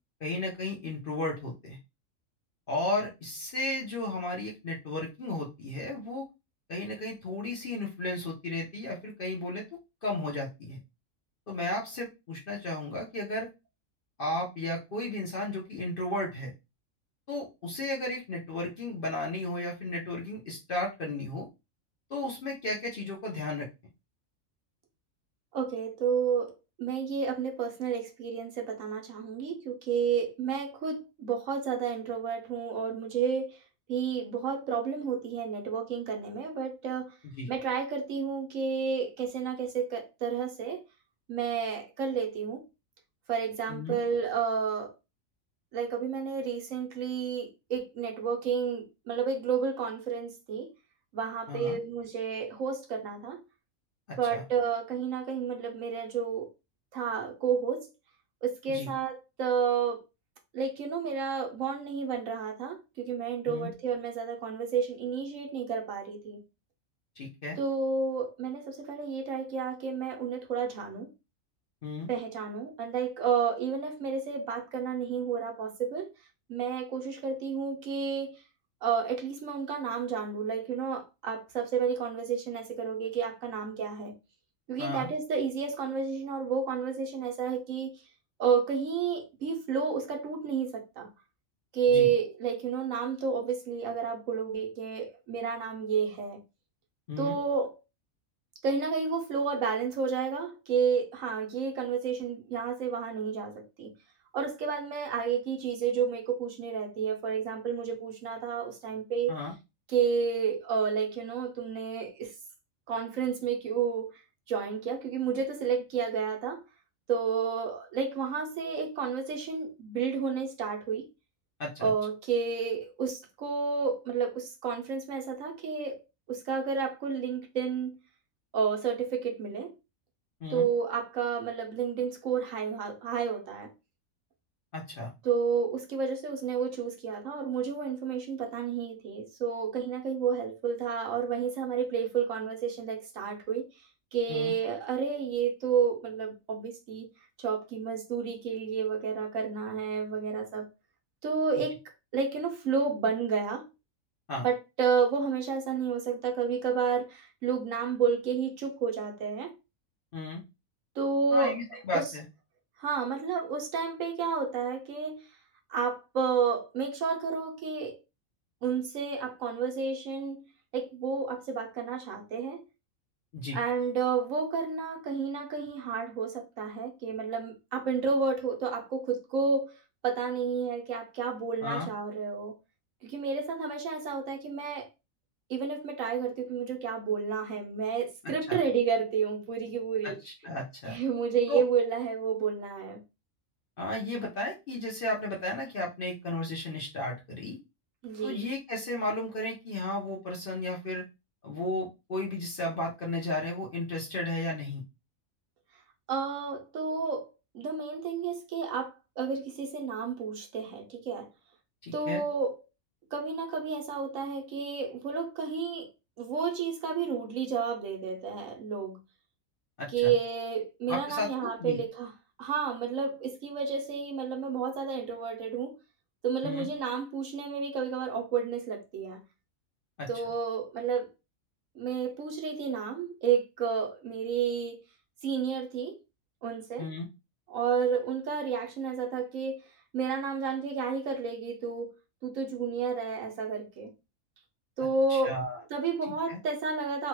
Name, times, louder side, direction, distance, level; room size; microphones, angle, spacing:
voice 1, 0.2-1.8 2.7-6.3 6.7-9.6 10.0-10.8 11.5-13.5 14.2-16.5 17.3-21.5 22.1-23.7 37.4-37.5 43.7-44.0 51.5-51.8 54.1-54.4 58.7-58.9 63.5-63.7 67.2-67.6 71.8-72.1 84.8-85.1 91.9-92.1 97.1-97.3 109.3-109.5 121.6-121.9 130.4-130.7 134.7-135.1 144.3-144.5 154.3-154.5 160.1-160.4 161.3-162.3 173.3-173.6 181.6-181.9 188.5-188.6 190.0-191.0 191.5-191.6 193.8-197.6 198.2-201.0 201.4-204.8 211.8-212.2 219.8-220.1 220.9-221.8 226.4-226.7 230.0-230.1 236.8-237.1 245.1-245.6 246.3-246.4, left 2 dB, 55° left, 0.6 m, -34 dB
voice 2, 25.5-26.5 26.8-33.5 33.9-37.1 37.5-40.8 41.3-42.6 43.3-44.9 45.7-50.7 51.1-53.4 54.2-56.5 56.9-57.9 58.4-60.0 60.5-66.4 67.6-71.1 72.1-76.1 76.5-78.3 78.8-84.1 84.7-87.9 88.4-91.1 91.7-96.4 97.2-97.8 98.6-103.9 104.3-109.3 109.9-112.3 112.9-114.1 114.5-116.6 117.1-121.1 121.8-126.0 126.3-127.9 128.5-129.7 130.5-133.7 135.2-143.7 144.1-147.1 147.4-150.7 151.2-151.8 152.1-153.7 154.4-159.5 161.0-161.6 161.9-162.1 162.8-165.2 165.7-168.0 168.6-170.4 170.7-172.6 173.5-179.7 180.0-182.5 183.0-184.9 185.5-190.2 190.9-193.0 198.0-198.4 206.1-211.3 211.9-212.6 213.1-215.9 216.2-219.0 219.9-222.1 222.4-225.7 226.2-229.2 230.1-231.1 231.8-234.8 235.2-235.9 236.4-236.9 237.5-239.6 239.9-241.9 242.2-243.9 244.8-245.4 245.7-247.1, right 6 dB, 75° right, 1.1 m, -31 dB
2.8 x 2.2 x 3.0 m
omnidirectional pair, 1.4 m